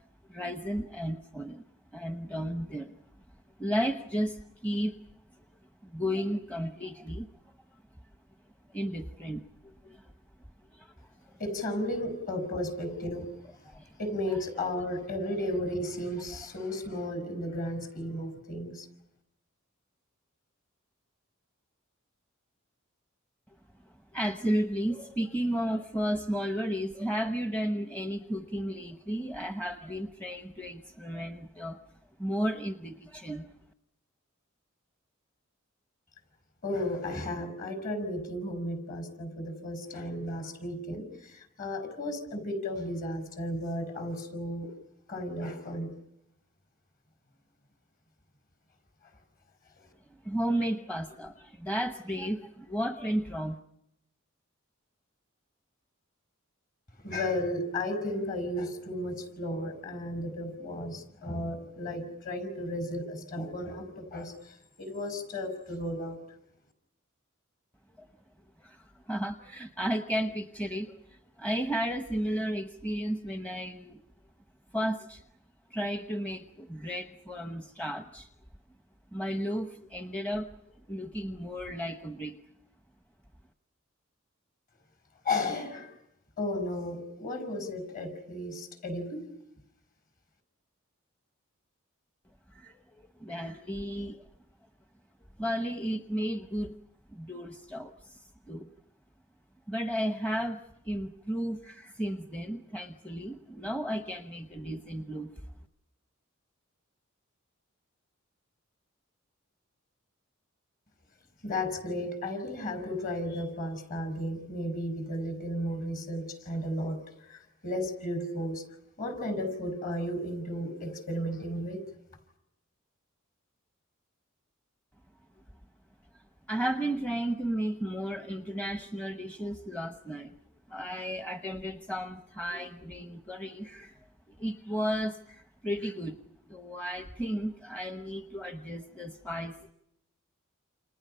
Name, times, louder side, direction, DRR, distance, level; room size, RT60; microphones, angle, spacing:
voice 1, 0.3-1.6 1.9-3.0 3.6-5.0 5.8-7.3 8.7-10.1 10.7-10.9 13.7-13.9 14.8-15.0 24.1-31.8 32.2-33.5 50.2-53.6 68.0-68.1 68.6-74.0 74.7-75.2 75.7-78.3 79.1-80.5 80.9-82.4 92.5-92.8 93.2-94.2 95.4-96.8 97.1-98.7 99.7-105.3 126.5-130.3 130.7-133.9 134.4-136.2 136.5-139.7, equal, 10° left, 6 dB, 0.9 m, -33 dB
voice 2, 11.4-13.3 14.0-18.9 36.6-44.8 45.1-45.9 57.0-66.2 85.2-85.9 86.4-89.3 111.4-118.7 119.0-121.8, left 1 dB, 45° left, 8 dB, 5.8 m, -34 dB
29.0 x 28.5 x 5.6 m, 0.81 s
head